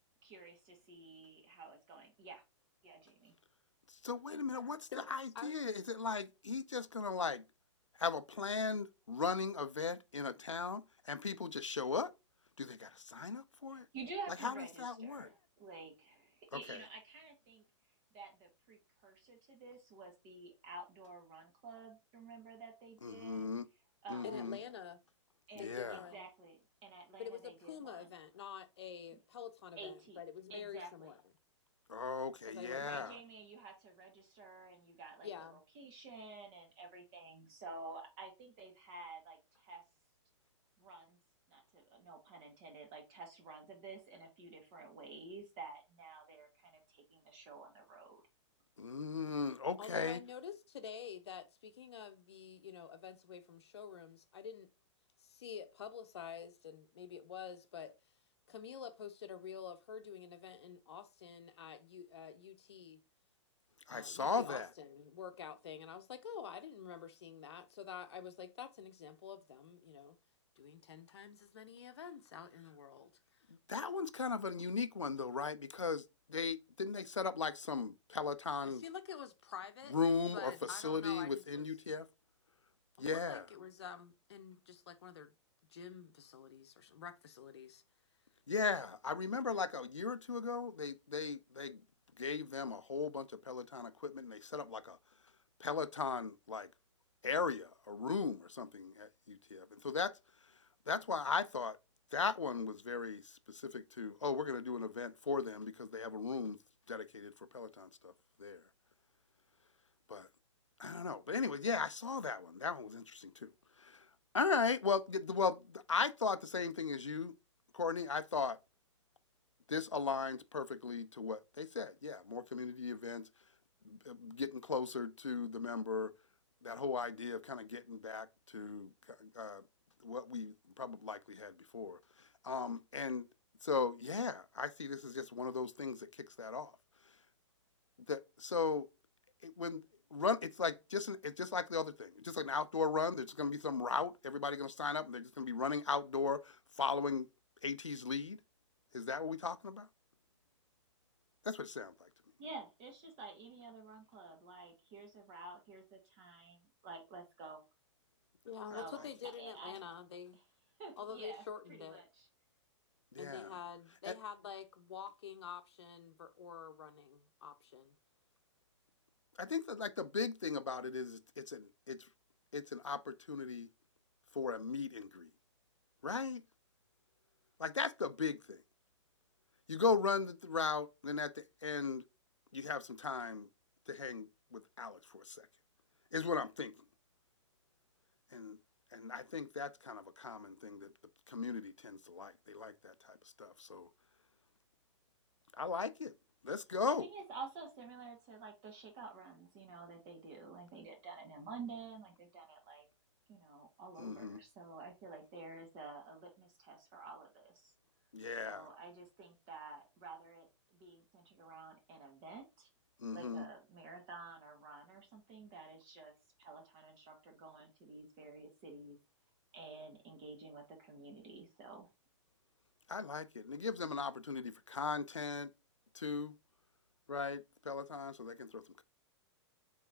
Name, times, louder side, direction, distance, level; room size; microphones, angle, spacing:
voice 1, 0.2-2.4 2.8-3.3 13.7-17.6 18.1-23.5 24.0-24.4 25.5-28.1 29.8-30.2 30.5-31.1 32.8-35.3 35.7-39.8 40.8-41.2 41.5-48.2 152.4-157.6 158.7-159.1 159.4-159.7 160.8-161.4 161.7-162.3 163.3-163.6 196.9-202.8 203.3-207.7 208.4-212.7 213.1-216.1 216.4-219.0 219.5-221.9, right 3 dB, 40° right, 1.6 m, -51 dB
voice 2, 4.0-4.8 5.1-7.4 8.0-12.1 12.6-13.8 14.4-15.3 16.7-16.8 23.0-23.7 24.1-24.6 25.6-26.0 31.9-33.1 48.8-50.2 63.9-64.7 73.7-76.0 76.3-78.8 79.9-80.5 80.8-82.1 83.0-83.4 88.5-91.8 92.2-95.0 95.6-96.7 97.2-100.1 100.9-101.8 102.1-103.2 103.5-106.6 106.9-107.9 108.4-108.6 110.1-110.3 110.8-113.5 114.3-117.3 117.7-118.6 119.7-123.3 123.9-126.1 126.6-128.3 128.5-128.9 129.2-129.6 130.0-132.0 132.4-133.3 133.6-136.1 136.4-136.7 138.1-138.9 139.4-139.8 140.1-147.3 147.6-148.4 148.9-149.9 151.5-151.9 163.2-163.5 164.1-164.2 169.4-172.0 172.5-173.7 174.4-175.3 176.0-176.4 177.6-178.6 179.7-181.3 181.6-182.0 182.5-183.5 183.9-184.3 184.5-185.4 186.1-186.7 188.3-188.6 188.9-190.9 191.3-193.9 195.6-196.1 196.4-197.1 204.0-204.4 208.1-208.7 213.0-213.5 222.9-225.5 226.0-226.3 227.1-228.8, left 5 dB, 85° left, 0.4 m, -37 dB
voice 3, 4.6-5.1 5.3-5.6 24.2-25.0 25.6-26.3 27.2-31.2 32.5-33.2 35.2-35.6 49.8-54.7 55.2-57.9 58.5-63.0 63.9-70.2 70.6-73.4 78.6-80.0 80.3-81.8 83.0-85.3 85.7-87.8 158.4-160.4 161.0-162.0 163.2-167.9, left 8 dB, 65° left, 0.7 m, -48 dB
4.8 x 4.0 x 2.8 m
figure-of-eight pair, 100°, 15 cm